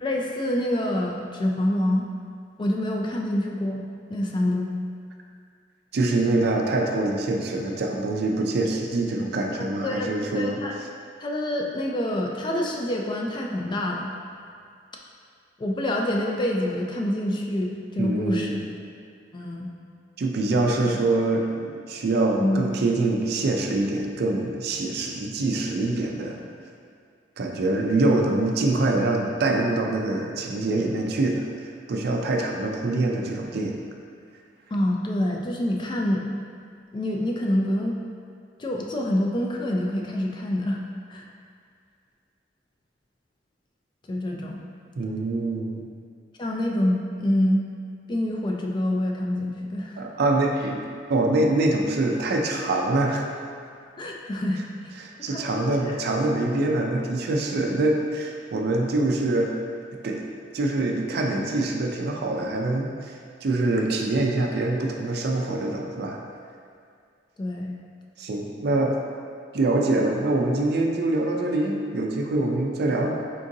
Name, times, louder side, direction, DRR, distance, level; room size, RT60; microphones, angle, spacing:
voice 1, 0.0-2.1 2.6-3.8 4.1-4.7 9.6-10.7 11.2-14.1 15.6-18.6 19.3-19.7 22.4-22.6 34.7-36.3 36.9-38.0 38.6-40.8 41.1-41.3 44.1-44.6 46.4-47.6 48.1-50.0 54.0-54.9 55.3-56.0 67.4-67.8, left 1 dB, 25° left, 0 dB, 0.3 m, -26 dB
voice 2, 5.9-10.6 18.0-18.6 20.2-21.5 21.9-26.4 27.4-31.5 31.9-33.8 45.0-45.8 50.0-53.3 55.0-59.5 60.0-60.3 60.5-66.2 68.2-69.0 69.5-73.2, right 2 dB, 60° right, 1 dB, 0.4 m, -24 dB
3.8 x 3.6 x 2.6 m, 2.2 s
head